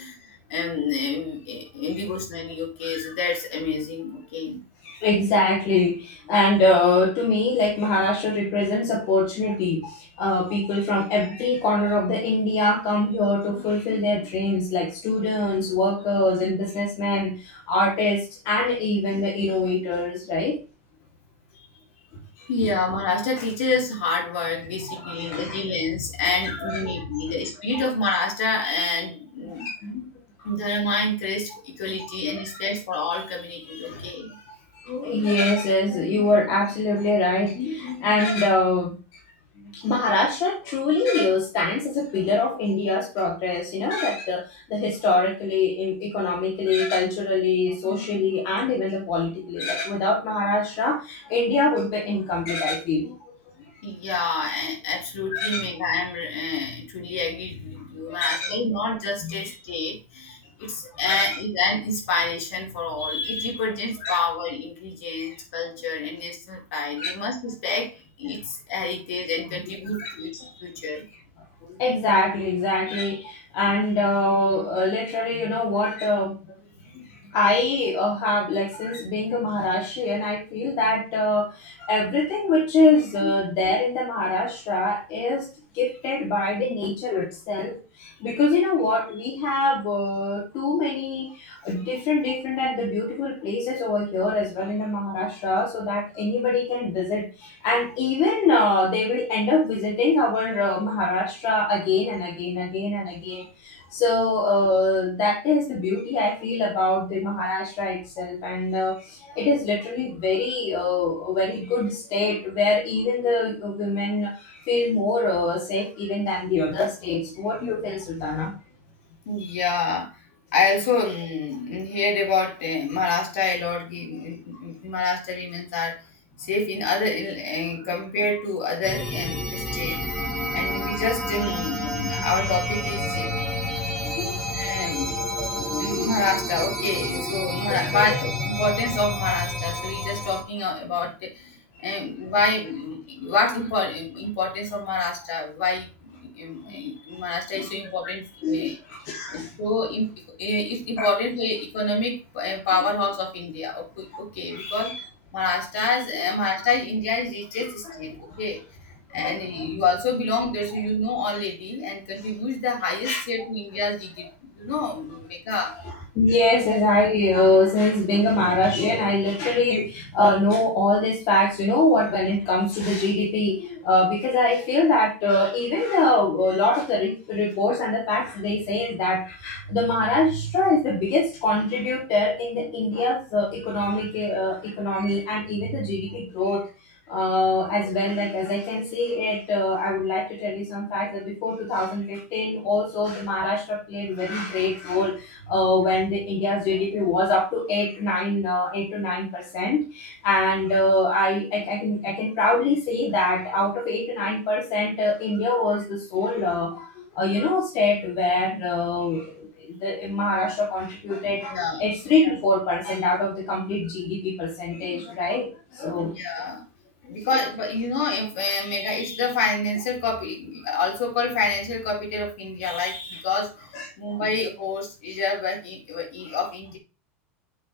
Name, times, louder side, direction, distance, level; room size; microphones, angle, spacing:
voice 1, 0.0-4.7 21.6-21.7 22.5-29.6 30.4-34.4 53.8-67.9 68.2-71.0 83.2-83.3 119.3-120.1 120.5-126.0 126.4-130.0 130.5-134.1 134.5-135.2 135.8-141.6 141.8-145.9 146.2-148.8 149.3-158.1 158.4-158.6 159.1-165.8 211.2-211.8 212.2-212.4 216.0-216.6 217.1-223.5 224.0-226.8, left 4 dB, 75° left, 4.6 m, -27 dB
voice 2, 4.8-20.6 22.4-22.7 24.9-25.6 26.4-27.3 29.4-30.0 32.3-32.4 34.7-38.9 39.7-53.2 55.3-55.6 58.1-58.5 59.2-59.3 60.9-61.3 64.0-64.2 65.2-65.3 67.0-67.1 70.0-70.5 71.7-76.4 76.9-77.1 77.3-85.5 85.7-118.5 119.4-119.5 133.7-134.4 134.8-134.9 135.2-136.1 137.1-138.0 146.7-146.8 147.5-147.7 148.0-148.1 148.4-148.7 149.1-149.5 151.0-151.1 154.5-154.7 156.1-156.2 157.5-157.9 158.3-158.4 159.1-159.6 163.0-163.2 165.8-186.6 187.1-216.1 217.1-217.2 223.7-223.9 226.3-226.4, left 2 dB, 55° left, 3.0 m, -24 dB
sound 1, 128.8-140.4, left 1 dB, ahead, 3.0 m, -29 dB
8.6 x 7.6 x 3.4 m
hypercardioid pair, 100°, 7 cm